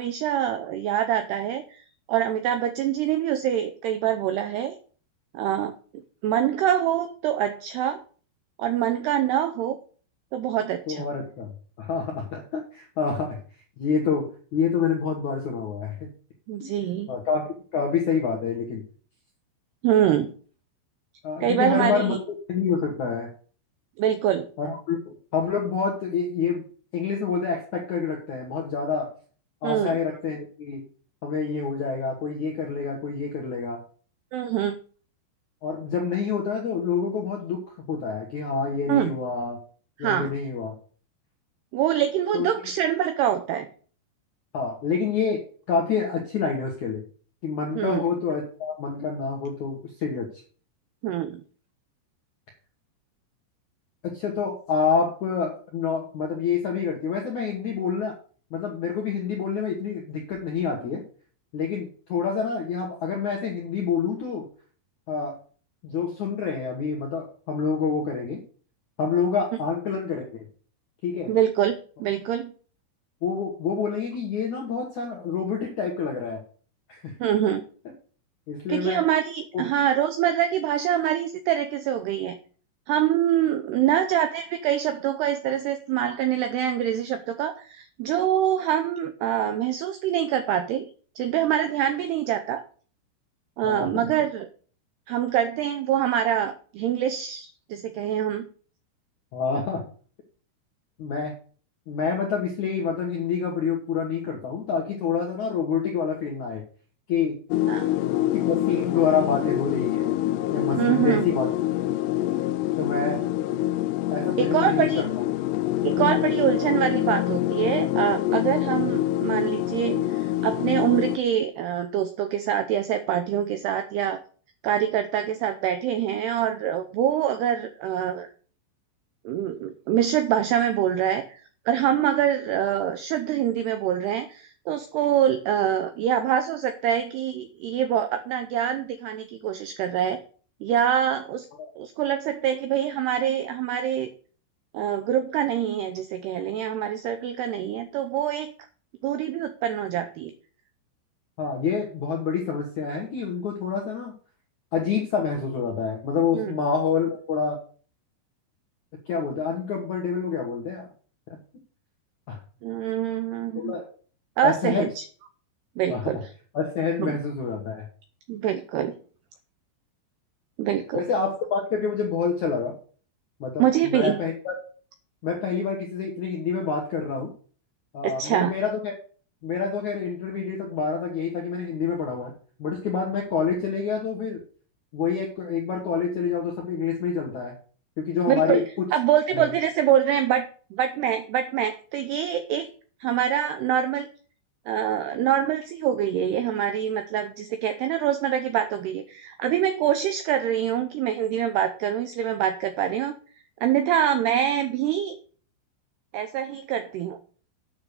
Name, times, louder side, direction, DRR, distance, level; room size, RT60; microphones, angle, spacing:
voice 1, 0.0-1.8 2.1-4.8 5.3-8.0 8.6-9.8 10.3-11.1 16.5-17.1 19.8-20.3 21.4-22.2 24.0-24.5 29.6-30.0 34.3-34.8 38.9-39.1 40.0-40.3 41.7-43.7 47.8-48.0 51.0-51.4 71.3-72.5 77.2-77.6 78.7-82.4 82.9-90.9 91.2-92.6 93.6-94.5 95.1-98.5 107.7-107.9 110.8-111.3 114.4-115.0 115.8-124.2 124.6-128.3 129.3-131.4 131.7-140.2 140.6-141.5 141.8-144.1 144.7-148.5 149.0-150.3 156.3-156.6 162.6-163.7 164.4-165.0 165.8-166.3 167.0-167.2 168.3-168.9 170.6-171.0 173.6-174.2 178.0-178.5 188.3-188.6 188.9-192.7 193.0-194.1 194.7-203.1 203.6-205.2 206.1-207.2, right 10 dB, 85° right, 8 dB, 2.3 m, -25 dB
voice 2, 10.9-11.5 11.8-13.4 13.8-14.3 14.5-16.1 17.1-18.8 21.2-22.1 22.5-23.3 24.6-26.6 26.9-29.1 29.6-30.8 31.2-33.8 35.6-37.6 37.9-39.6 40.0-40.8 42.3-42.5 44.5-45.4 45.7-47.0 47.4-50.3 54.0-58.1 58.5-61.0 61.5-64.5 65.1-65.4 65.8-68.4 69.0-70.4 71.0-71.3 73.2-76.4 76.9-77.1 78.5-79.0 79.5-79.6 93.6-94.1 99.3-99.8 101.0-101.3 101.9-106.6 107.1-107.3 108.3-110.2 110.5-111.5 112.8-113.2 114.1-115.1 141.6-141.7 151.4-154.1 154.7-157.6 159.1-160.9 162.3-162.4 163.5-163.8 164.4-164.9 165.9-166.1 166.5-167.8 170.9-172.7 173.4-174.5 175.2-177.3 177.9-178.9 179.4-182.3 182.6-184.4 184.9-187.5 188.0-188.9 189.4-189.5, left 6 dB, 70° left, 1 dB, 1.8 m, -27 dB
sound 1, 107.5-121.2, left 14 dB, 85° left, 3.2 m, -25 dB
9.3 x 6.4 x 6.7 m, 0.42 s
omnidirectional pair, 5.7 m